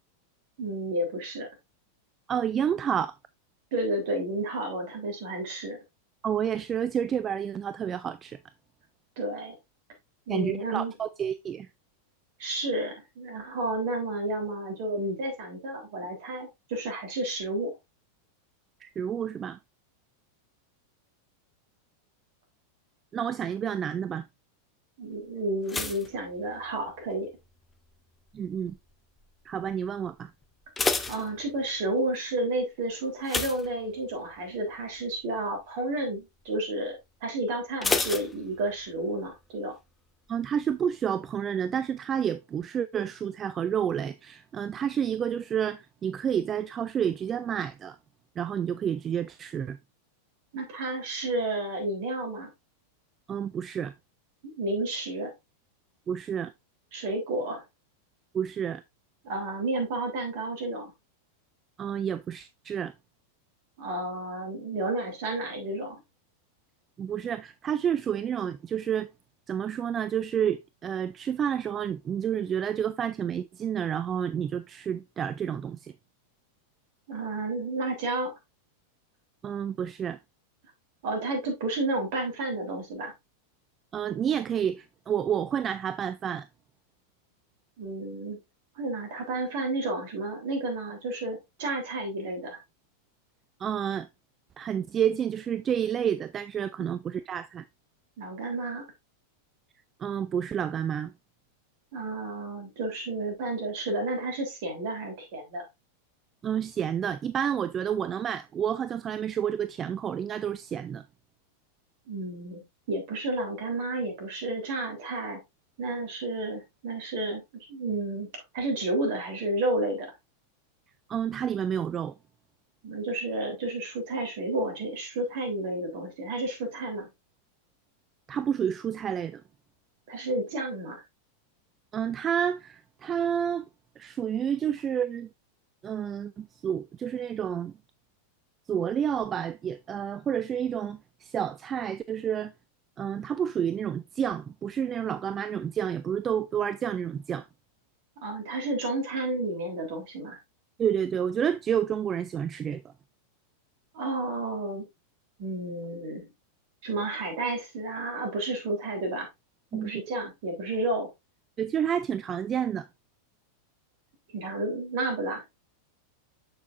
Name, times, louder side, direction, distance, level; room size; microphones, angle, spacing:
voice 1, 0.6-1.5 3.7-5.8 9.2-9.6 10.3-10.9 12.4-17.7 25.0-27.3 31.1-39.7 50.5-52.5 54.6-55.3 56.9-57.6 59.2-60.9 63.8-66.0 77.1-78.3 81.0-83.1 87.8-88.4 88.7-92.6 96.8-96.9 98.2-98.8 101.9-105.6 112.1-115.4 115.8-118.3 118.5-120.1 122.8-127.1 130.1-131.0 148.2-150.4 153.9-154.9 155.4-156.3 156.8-159.3 159.7-161.1 164.3-165.4, right 2 dB, 50° right, 3.3 m, -31 dB
voice 2, 2.3-3.2 6.2-8.4 10.3-11.7 18.8-19.6 23.1-24.3 28.3-28.8 29.4-30.3 40.3-48.0 48.4-49.8 53.3-53.9 56.1-56.5 58.3-58.8 61.8-62.9 67.0-69.1 69.5-75.9 79.4-80.2 83.9-86.5 93.6-94.1 94.6-97.6 100.0-101.1 106.4-111.0 121.1-122.1 128.3-129.4 131.9-133.7 134.0-135.3 135.8-137.7 138.7-142.5 143.0-147.4 150.8-152.9 159.7-159.9 161.6-162.9, right 8 dB, 25° right, 0.4 m, -29 dB
sound 1, 25.6-27.1 27.4-27.9 28.5-28.9 29.2-29.3 29.7-29.8 30.4-31.9 33.2-34.4 34.7-35.0 35.4-35.5 37.8-39.0 39.3-39.4, left 4 dB, 15° left, 0.7 m, -31 dB
7.2 x 6.7 x 2.5 m
figure-of-eight pair, 90°, 0 cm